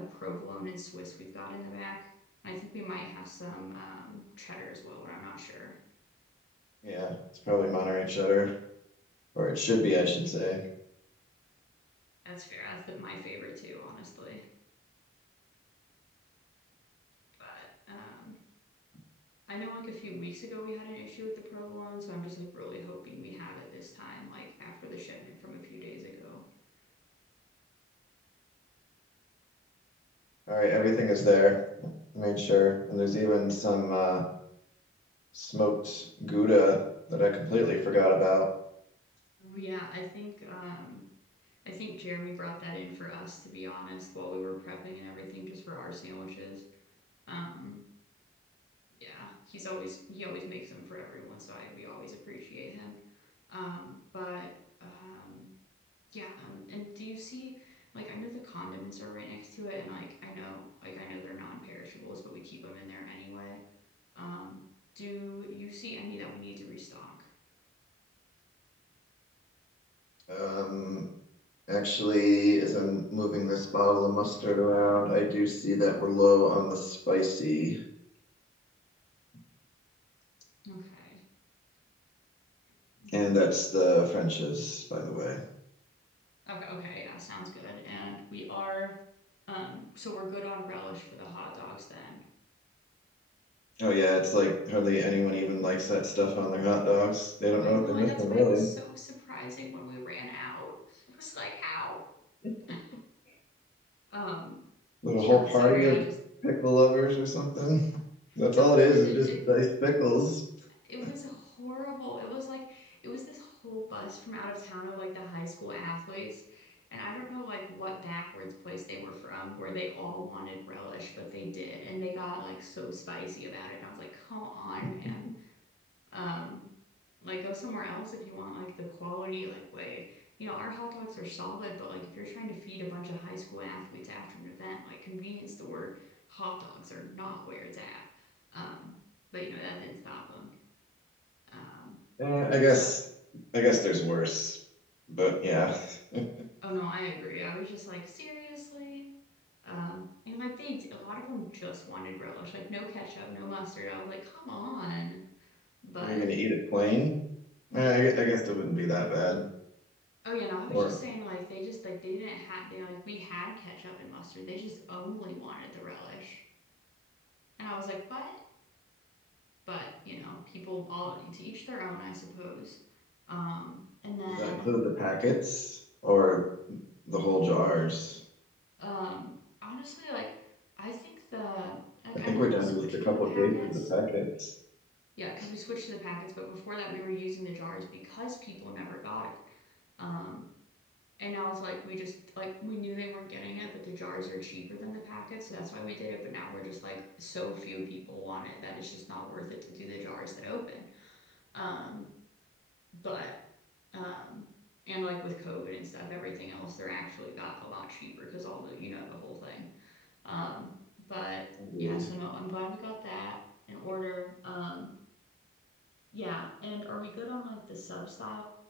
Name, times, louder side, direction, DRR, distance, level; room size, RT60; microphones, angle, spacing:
voice 1, 0.0-2.1 2.4-5.8 12.2-14.5 17.4-18.4 19.5-26.4 39.4-41.0 41.6-46.6 47.3-47.8 48.9-54.5 54.8-55.5 56.1-63.6 64.1-64.6 64.9-67.3 80.6-81.2 83.0-83.1 86.5-89.0 89.5-92.3 97.5-102.0 102.7-103.0 104.1-104.6 105.1-106.1 108.3-109.4 110.8-125.5 126.1-126.7 127.2-139.0 139.3-140.5 141.5-142.0 142.7-142.9 146.6-149.1 149.6-155.6 155.8-156.2 157.7-157.9 160.2-166.4 167.6-168.4 169.7-172.8 173.3-174.7 178.8-179.4 179.6-180.5 180.8-183.9 185.2-189.7 190.0-190.5 191.2-202.1 203.0-203.4 203.9-204.5 204.9-210.7 211.1-211.5 211.8-213.4 213.7-214.9 216.1-218.4, left 1 dB, 80° left, 0 dB, 1.4 m, -41 dB
voice 2, 6.8-7.1 7.5-8.5 9.3-10.6 30.5-31.5 32.1-34.2 35.3-36.8 37.1-38.4 70.3-71.0 71.7-77.8 83.1-85.4 93.8-98.7 105.0-106.0 106.4-107.8 108.4-110.4 142.2-143.0 143.5-144.6 145.2-146.2 156.0-157.2 157.7-159.4 160.7-160.9 174.4-176.4 176.7-176.8 177.1-178.2 182.3-184.5 211.6-212.0, left 1 dB, 45° left, -4 dB, 1.3 m, -26 dB
5.8 x 5.1 x 3.4 m, 0.73 s
head